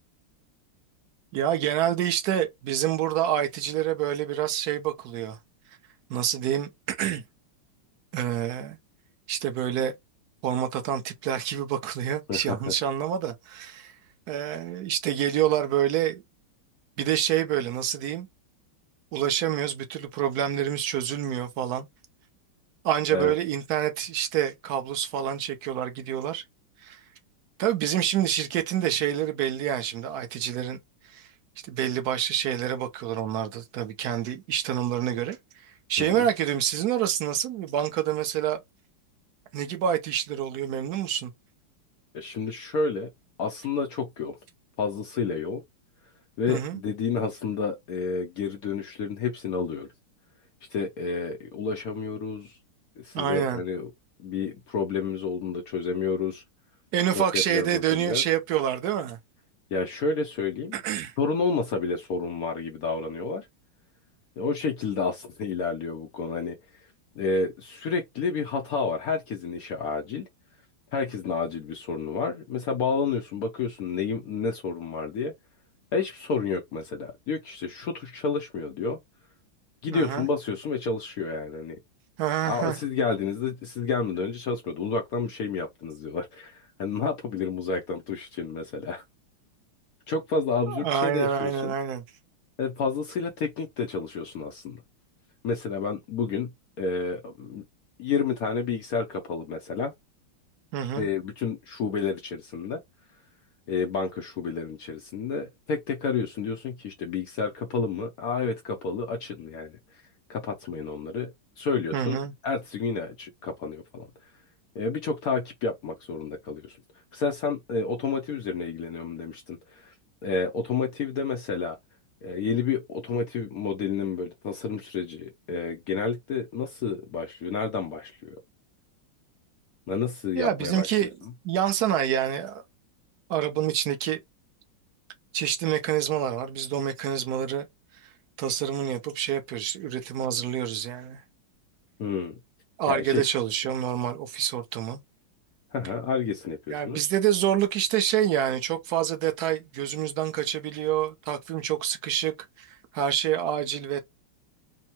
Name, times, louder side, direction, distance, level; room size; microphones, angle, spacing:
voice 1, 1.3-5.4 6.1-7.2 8.1-8.8 9.3-9.9 10.4-13.9 14.3-16.2 17.0-18.3 19.1-21.9 22.8-26.4 26.8-27.0 27.6-30.8 31.1-31.3 31.6-35.4 35.6-38.6 39.5-41.3 46.5-46.8 53.1-53.6 56.9-59.2 60.7-61.1 79.9-80.3 82.2-82.8 90.7-92.0 100.7-101.1 111.9-112.3 130.4-131.1 131.4-132.6 133.3-134.2 135.3-137.7 138.4-141.2 142.8-145.0 146.7-154.0, right 10 dB, 65° right, 1.0 m, -27 dB
voice 2, 12.3-12.7 23.1-23.3 36.0-36.3 42.1-43.1 43.4-44.4 44.8-45.6 46.4-49.9 50.7-52.6 53.0-53.9 54.2-56.4 57.1-58.2 59.7-60.8 61.2-63.5 64.4-66.6 67.2-70.3 70.9-75.3 75.9-79.0 79.8-81.8 82.5-89.0 90.1-91.7 92.6-94.8 95.4-96.5 96.8-97.6 98.0-99.9 101.0-102.8 103.7-110.0 110.3-111.3 111.6-112.2 112.4-114.1 114.7-116.8 117.1-119.9 120.2-121.8 122.2-128.4 129.9-130.9 142.0-142.4 142.9-143.2 145.7-147.1, left 5 dB, 85° left, 0.7 m, -30 dB
3.5 x 2.1 x 4.2 m
omnidirectional pair, 2.3 m